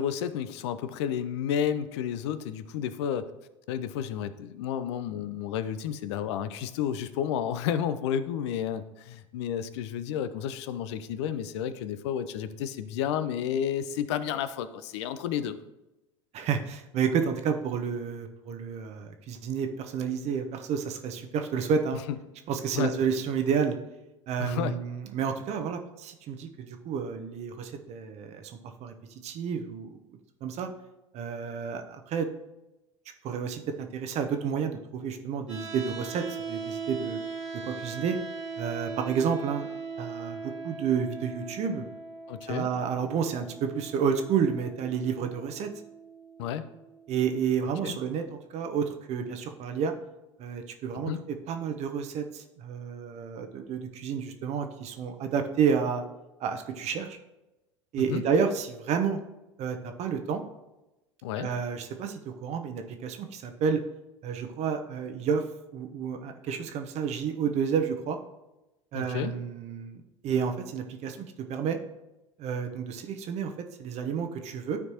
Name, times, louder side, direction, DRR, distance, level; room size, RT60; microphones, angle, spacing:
voice 1, 0.0-3.3 3.7-15.6 22.7-22.9 24.4-24.7 42.3-42.7 46.4-46.6 47.8-48.0 51.1-51.2 58.1-58.2 61.2-61.5 68.9-69.3, left 9 dB, 65° left, 12 dB, 0.5 m, -31 dB
voice 2, 16.3-22.0 22.5-23.8 24.3-28.5 28.8-28.9 29.2-30.0 30.4-30.7 31.1-32.3 33.2-37.2 37.5-38.2 38.6-39.7 40.0-41.9 42.5-45.7 47.1-49.9 50.4-56.0 56.4-57.2 57.9-59.2 59.6-60.4 61.4-63.8 64.2-65.4 65.7-68.2 68.9-71.8 72.4-74.8, right 6 dB, 45° right, 6 dB, 0.9 m, -30 dB
sound 1, 35.5-47.5, right 5 dB, 90° right, 1.7 m, -40 dB
13.0 x 4.6 x 2.9 m, 1.0 s
figure-of-eight pair, 75°, 16 cm